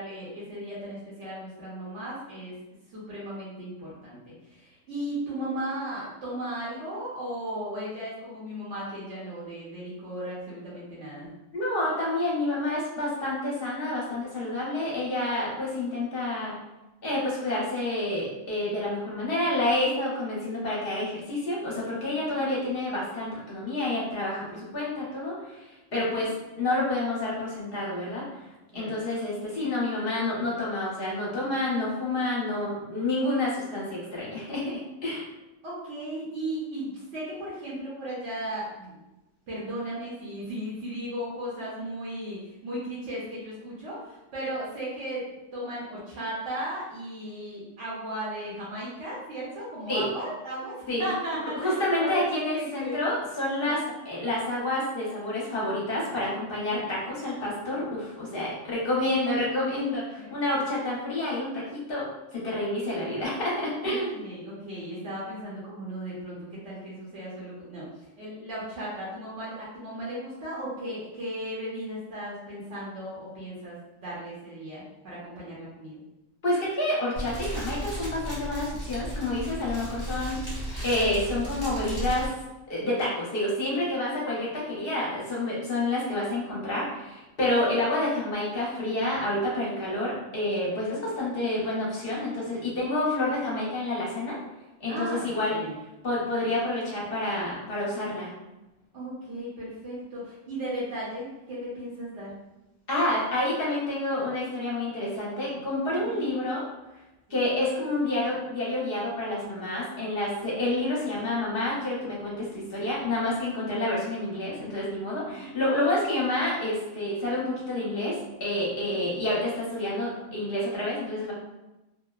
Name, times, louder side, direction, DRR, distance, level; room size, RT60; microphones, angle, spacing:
voice 1, 0.0-2.5 2.9-11.3 22.3-22.5 25.9-26.2 28.7-29.0 35.6-39.0 39.5-45.2 45.5-50.7 51.0-52.3 52.6-53.0 53.6-53.9 60.1-60.3 63.8-67.9 68.2-76.0 94.9-95.7 98.9-102.3 106.0-106.2 115.3-115.5 118.9-119.1, right 1 dB, 70° right, -7 dB, 1.0 m, -36 dB
voice 2, 11.5-16.5 17.0-28.4 28.7-35.3 49.9-50.1 50.9-51.1 51.6-62.0 62.3-64.2 76.4-82.3 82.7-94.4 94.8-95.6 96.0-98.3 102.9-106.7 107.3-121.3, left 1 dB, 50° left, -5 dB, 0.8 m, -29 dB
Fire, 77.1-82.3, right 1 dB, 20° left, 0.7 m, -35 dB
2.8 x 2.0 x 2.3 m, 1.0 s
omnidirectional pair, 1.3 m